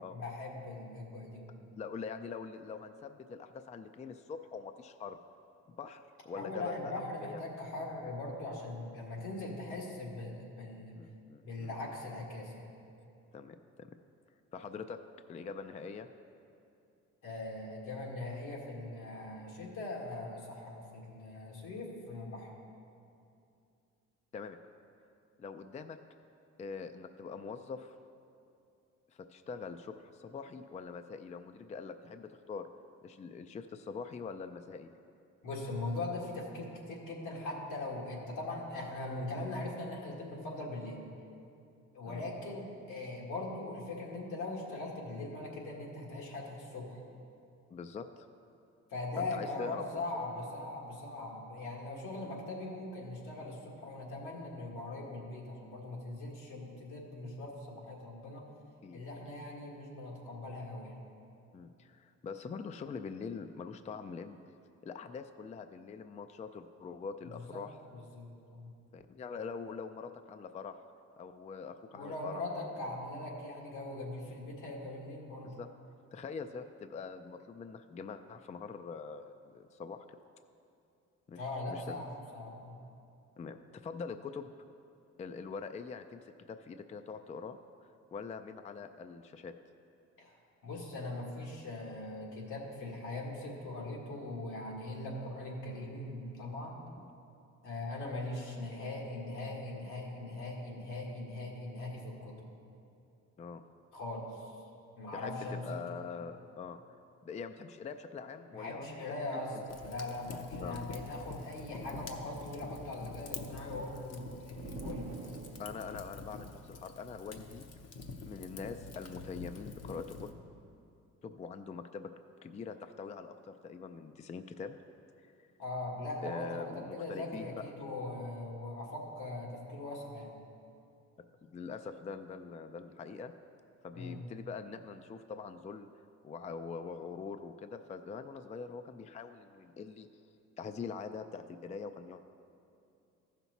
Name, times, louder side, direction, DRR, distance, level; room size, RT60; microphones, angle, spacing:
voice 1, 0.1-1.5 6.3-11.0 11.4-12.7 17.2-22.5 35.4-41.0 41.9-47.0 48.9-58.5 58.9-61.0 67.3-67.6 67.9-68.7 71.9-75.6 81.3-82.8 90.2-90.3 90.6-96.8 97.6-102.5 103.9-104.5 105.0-105.6 108.5-115.1 125.6-130.4 133.9-134.2, left 2 dB, 85° left, -2 dB, 1.9 m, -41 dB
voice 2, 1.8-5.2 5.8-7.4 10.9-11.7 13.3-14.0 14.5-15.0 15.3-16.1 24.3-24.6 25.4-26.0 26.6-28.0 29.1-32.7 33.0-34.9 42.0-42.2 47.7-48.3 49.2-50.0 52.2-52.4 58.8-59.0 61.5-64.4 64.8-67.8 68.9-70.8 71.2-72.4 75.4-75.7 76.1-80.0 81.3-82.0 83.4-84.5 85.2-86.2 86.5-87.6 88.1-89.5 97.0-97.1 103.4-103.6 105.1-106.8 107.2-109.6 110.6-110.7 115.6-117.7 118.3-120.4 121.2-122.1 122.4-124.8 126.2-127.6 131.4-133.3 133.8-135.9 136.2-140.1 140.6-142.2, left 5 dB, 25° left, 9 dB, 0.4 m, -44 dB
Fire, 109.7-120.3, left 4 dB, 60° left, 0.8 m, -46 dB
sound 1, 114.5-116.2, right 5 dB, 55° right, 0.7 m, -45 dB
14.0 x 5.9 x 4.1 m, 2.6 s
cardioid pair, 90°, 30 cm